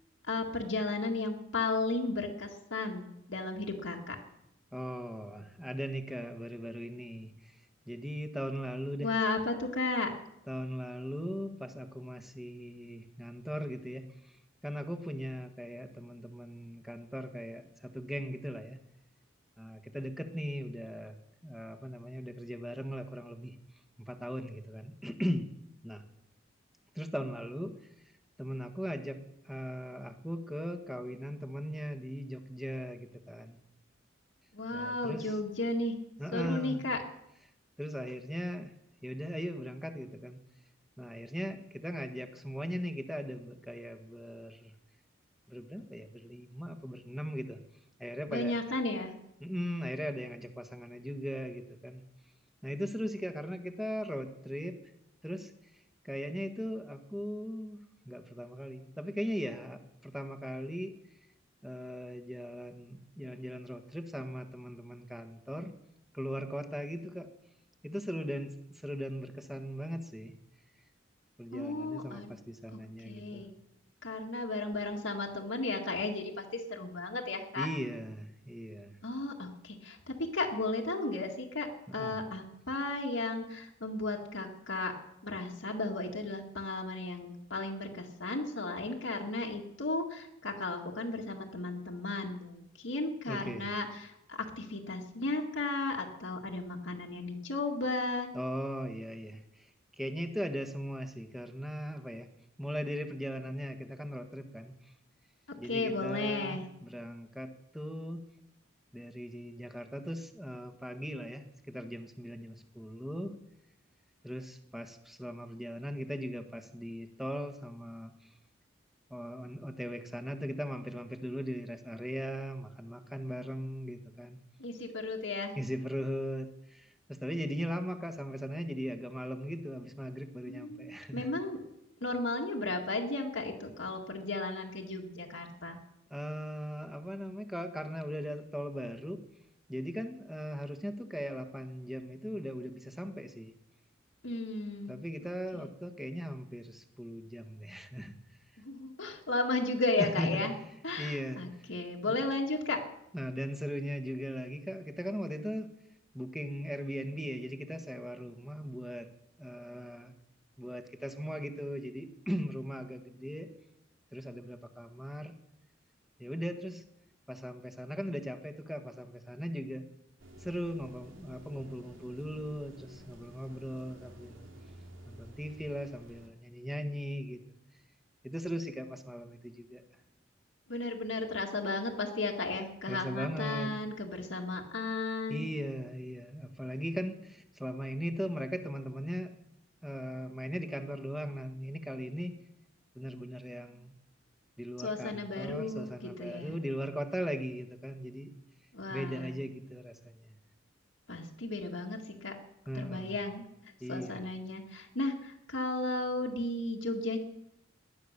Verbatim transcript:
uh, perjalanan yang paling berkesan dalam hidup kakak? Oh, ada nih Kak, baru-baru ini. Jadi tahun lalu deh. Wah, apa tuh Kak? Tahun lalu pas aku masih ngantor gitu ya. Kan aku punya kayak teman-teman kantor kayak satu geng gitu lah ya. Uh, kita deket nih, udah uh, apa namanya udah kerja bareng lah kurang lebih empat tahun gitu kan. Nah, terus tahun lalu temen aku ajak uh, aku ke kawinan temennya di Jogja gitu kan. Wow, nah, terus, Jogja nih, seru uh, nih Kak. Terus akhirnya yaudah ayo berangkat gitu kan. Nah akhirnya kita ngajak semuanya nih, kita ada kayak ber berberapa ya, berlima apa berenam gitu. Akhirnya pada banyakan ya. Mm, akhirnya ada yang ngajak pasangannya juga gitu kan. Nah itu seru sih Kak, karena kita road trip. Terus kayaknya itu aku nggak pertama kali, tapi kayaknya ya pertama kali Uh, jalan jalan-jalan road trip sama teman-teman kantor keluar kota gitu Kak. Itu seru dan seru dan berkesan banget sih perjalanannya oh, sama pas di sananya okay. gitu. Karena bareng-bareng sama temen ya Kak ya, jadi pasti seru banget ya Kak. Iya, iya. Oh oke. Okay. Tapi Kak boleh tahu nggak sih Kak hmm. uh, apa yang membuat Kakak merasa bahwa itu adalah pengalaman yang paling berkesan selain karena itu Kakak lakukan bersama teman-teman? Mungkin karena okay. aktivitasnya Kak, atau ada makanan yang dicoba? Oh iya iya. Kayaknya itu ada semua sih, karena apa ya? Mulai dari perjalanannya, kita kan road trip kan. Oke, okay, Jadi kita boleh. berangkat tuh dari Jakarta tuh uh, pagi lah ya, sekitar jam sembilan jam sepuluh. Terus pas selama perjalanan kita juga pas di tol sama O T W ke sana tuh kita mampir-mampir dulu di rest area, makan-makan bareng gitu kan. Isi perut ya. Isi perut. Terus tapi jadinya lama Kak, sampai sananya jadi agak malam gitu, habis maghrib baru nyampe. Memang normalnya berapa jam Kak itu kalau perjalanan ke Yogyakarta? Uh, apa namanya, karena udah ada tol baru, jadi kan uh, harusnya tuh kayak delapan jam itu udah udah bisa sampai sih. Hmm. Tapi kita waktu kayaknya hampir sepuluh jam deh. Lama juga ya Kak ya. Iya. Oke, boleh lanjut Kak. Nah dan serunya juga lagi Kak, kita kan waktu itu booking Airbnb ya, jadi kita sewa rumah buat uh, buat kita semua gitu. Jadi rumah agak gede, terus ada berapa kamar. Ya udah, terus pas sampai sana kan udah capek tuh Kak, pas sampai sana juga seru ngomong apa ngumpul-ngumpul dulu, terus ngobrol-ngobrol sambil nonton T V lah, sambil nyanyi-nyanyi gitu. Itu seru sih Kak pas malam itu juga. Benar-benar terasa banget pasti ya Kak ya, kehangatan, kebersamaan. Iya, iya. Apalagi kan selama ini tuh mereka teman-temannya uh, mainnya di kantor doang. Nah ini kali ini benar-benar yang di luar suasana kantor, baru, suasana gitu baru, ya? Di luar kota lagi gitu kan. Jadi wah, beda aja gitu rasanya. Pasti beda banget sih Kak, terbayang hmm, suasananya. Iya. Nah kalau di Jogja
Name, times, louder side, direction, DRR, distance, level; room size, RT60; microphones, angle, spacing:
voice 1, 0.3-4.2 9.0-10.1 34.5-35.9 36.3-37.0 48.3-49.1 71.5-72.3 72.7-72.8 73.1-73.5 74.0-77.7 79.0-81.7 81.9-84.9 85.2-98.3 105.6-106.6 124.6-125.5 130.5-131.6 132.0-135.8 144.2-144.9 145.5-145.6 148.6-150.5 150.8-152.8 180.7-185.4 194.8-196.6 198.7-199.3 201.1-202.4 202.7-203.4 203.9-207.2, left 2 dB, 75° left, 0 dB, 2.0 m, -34 dB
voice 2, 4.7-7.6 7.9-9.1 10.5-14.4 14.6-18.8 19.6-21.1 21.4-23.6 24.0-25.5 25.8-26.0 26.9-27.7 28.4-29.2 29.4-33.6 34.7-35.3 36.2-36.9 37.8-38.7 39.0-40.4 41.0-44.7 45.5-47.6 48.0-48.5 49.4-52.0 52.6-54.8 55.2-55.5 56.0-57.8 58.0-60.9 61.6-65.7 66.1-67.3 67.8-68.5 68.8-70.3 71.4-73.5 77.6-79.0 81.9-82.3 93.3-93.7 98.3-99.7 100.0-102.3 102.6-104.9 105.6-108.2 108.9-113.3 114.2-118.1 119.1-124.4 125.6-131.3 136.1-139.2 139.7-143.5 144.9-148.1 150.0-150.4 151.0-151.4 152.1-152.2 153.1-155.7 156.1-159.1 159.4-160.1 160.6-163.5 164.1-165.4 166.2-166.8 167.3-169.8 170.4-174.5 175.0-177.4 178.2-179.8 182.9-183.7 185.3-189.3 189.8-192.4 192.9-193.9 194.6-198.3 198.9-200.4 202.7-203.2 203.8-204.3, equal, ahead, 5 dB, 1.4 m, -39 dB
sound 1, 170.2-176.3, equal, 85° right, 2.8 m, -52 dB
18.5 x 11.5 x 6.7 m, 0.83 s
head